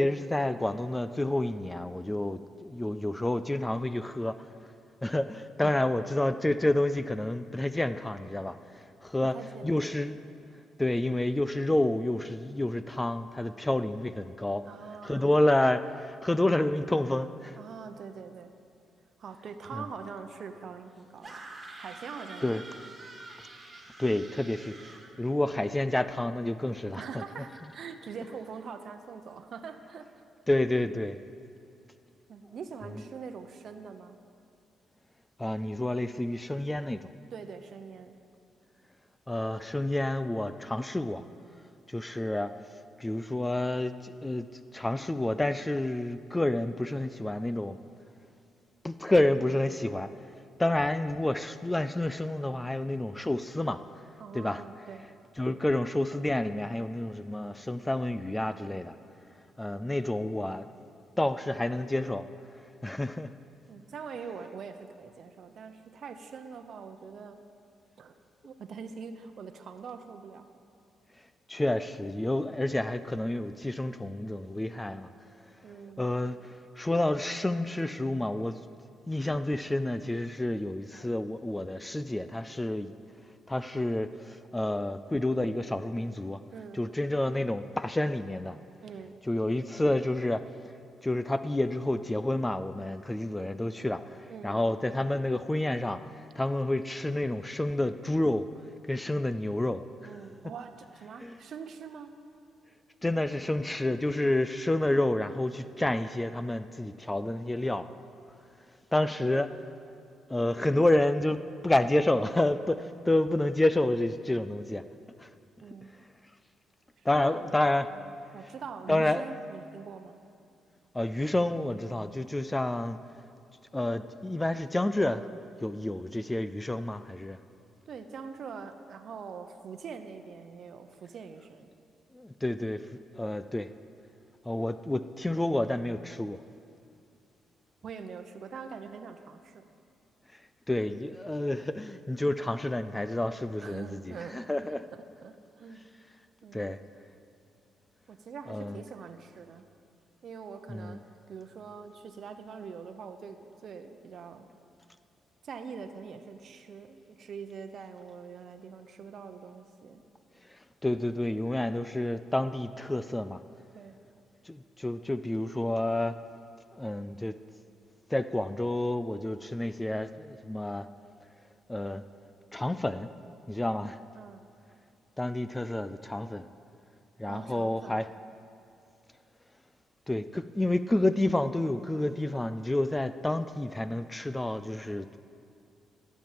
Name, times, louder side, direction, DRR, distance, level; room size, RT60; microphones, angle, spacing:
voice 1, 0.0-4.4 5.0-9.3 9.6-10.3 10.8-14.6 15.0-17.6 19.7-19.8 22.4-22.6 24.0-24.8 25.2-27.0 30.5-31.2 35.4-37.0 39.3-41.2 41.9-42.5 43.0-44.5 44.7-47.8 48.8-50.1 50.6-53.8 54.3-54.6 55.4-58.9 59.6-60.7 61.2-62.2 62.8-63.3 71.5-75.1 76.0-78.6 79.1-82.9 83.5-86.4 86.7-88.6 89.3-90.5 91.0-94.2 94.4-96.0 96.4-98.5 98.9-99.8 101.2-101.4 103.0-107.9 108.9-109.5 110.3-114.8 115.2-115.3 117.0-117.9 118.9-119.2 120.9-123.0 123.7-125.3 125.6-127.4 132.1-132.8 133.1-133.7 134.5-136.4 140.7-144.9 146.5-146.8 148.5-148.8 150.7-151.0 160.8-163.4 164.5-166.2 166.8-167.3 168.1-170.9 171.7-172.0 172.5-173.1 173.5-174.0 175.2-176.4 177.2-178.1 180.1-185.2, left 1 dB, 10° left, 12 dB, 0.4 m, -29 dB
voice 2, 9.2-9.9 14.6-15.3 17.6-18.5 19.2-21.4 21.8-22.5 26.9-30.1 32.3-34.2 37.3-38.2 54.2-55.1 63.7-67.4 68.0-68.1 68.4-70.5 75.6-76.1 86.5-86.8 88.8-89.2 94.3-94.6 100.0-102.2 115.6-115.9 117.1-117.6 117.9-120.2 127.9-131.7 137.8-139.7 143.6-145.9 146.4-146.9 148.1-149.7 150.2-154.5 155.4-160.0 163.7-164.0 174.1-174.4 177.3-178.0, right 6 dB, 60° right, 8 dB, 0.8 m, -43 dB
sound 1, 21.2-25.1, right 2 dB, 30° right, 1.9 m, -47 dB
12.5 x 8.6 x 7.5 m, 2.5 s
cardioid pair, 90°, 0 cm